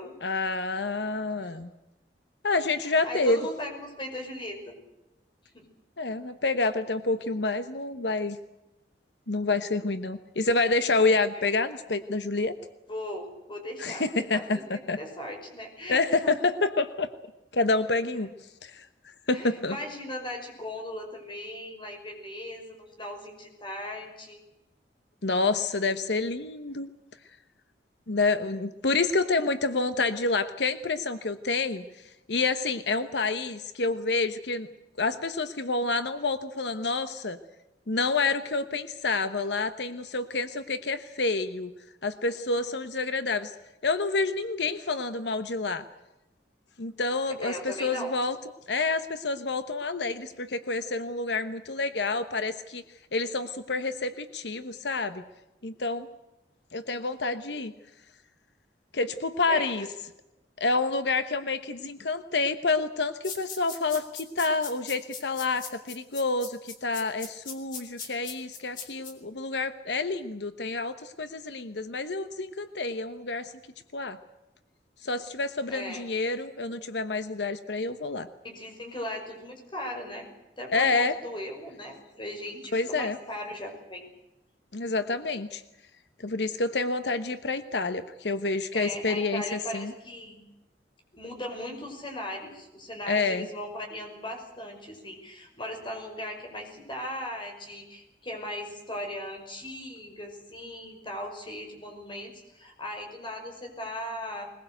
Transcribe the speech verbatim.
Ah, a gente já Aí todo mundo teve. pega uns peitos da Julieta. É, vai pegar pra ter um pouquinho mais, não vai, não vai ser ruim, não. E você vai deixar o Iago pegar nos peitos da Julieta? Vou, vou deixar. Às vezes tem sorte, né? Cada um pega em um. Imagina andar de gôndola também, lá em Veneza, no finalzinho de tarde. Nossa, deve ser lindo. Né? Por isso que eu tenho muita vontade de ir lá, porque a impressão que eu tenho, e assim, é um país que eu vejo que as pessoas que vão lá não voltam falando, nossa, não era o que eu pensava, lá tem não sei o que, não sei o que que é feio, as pessoas são desagradáveis. Eu não vejo ninguém falando mal de lá. Então É, as eu também pessoas não. voltam, é, as pessoas voltam alegres porque conheceram um lugar muito legal, parece que eles são super receptivos, sabe? Então eu tenho vontade de ir. Que é tipo É, Paris. É um lugar que eu meio que desencantei pelo tanto que o pessoal fala que tá, o jeito que tá lá, que tá perigoso, que tá, é sujo, que é isso, que é aquilo. O lugar é lindo, tem altas coisas lindas, mas eu desencantei. É um lugar assim que, tipo, ah, só se tiver sobrando é. dinheiro, eu não tiver mais lugares pra ir, eu vou lá. E dizem que lá é tudo muito caro, né? Até É, por conta do é, euro, né? Pra gente pois ficou mais é, caro já também. exatamente. Então por isso que eu tenho vontade de ir pra Itália, porque eu vejo que a É, a experiência Itália parece assim, que muda muito os cenários. Os cenários eles é, vão variando bastante, assim. Uma hora você tá num lugar que é mais cidade, que é mais história antiga, assim, tal, cheia de monumentos. Aí do nada você tá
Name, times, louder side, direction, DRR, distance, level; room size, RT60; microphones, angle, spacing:
voice 1, 0.2-1.7 2.4-3.4 6.0-8.4 9.3-12.6 13.8-15.0 15.9-17.1 17.5-18.3 18.6-18.9 19.3-19.8 25.2-26.9 28.1-31.8 32.3-34.7 35.0-37.4 37.9-41.7 42.0-43.5 43.8-45.8 46.8-48.4 48.7-52.8 53.1-55.2 55.6-56.1 56.7-57.7 58.9-59.9 60.6-73.5 73.9-74.2 75.0-78.3 80.7-81.1 82.7-83.2 84.7-85.6 86.2-89.9 93.1-93.5, left 3 dB, 75° left, 10 dB, 1.1 m, -28 dB
voice 2, 2.8-4.8 5.5-5.6 11.3-11.5 12.9-16.3 19.3-24.4 47.4-48.1 59.5-59.9 75.7-76.0 78.4-80.3 80.6-84.0 88.7-90.4 91.1-104.5, left 1 dB, 30° left, 3 dB, 5.7 m, -38 dB
sound 1, 63.2-69.1, left 6 dB, 50° left, 3.6 m, -40 dB
21.5 x 21.0 x 7.9 m, 0.98 s
head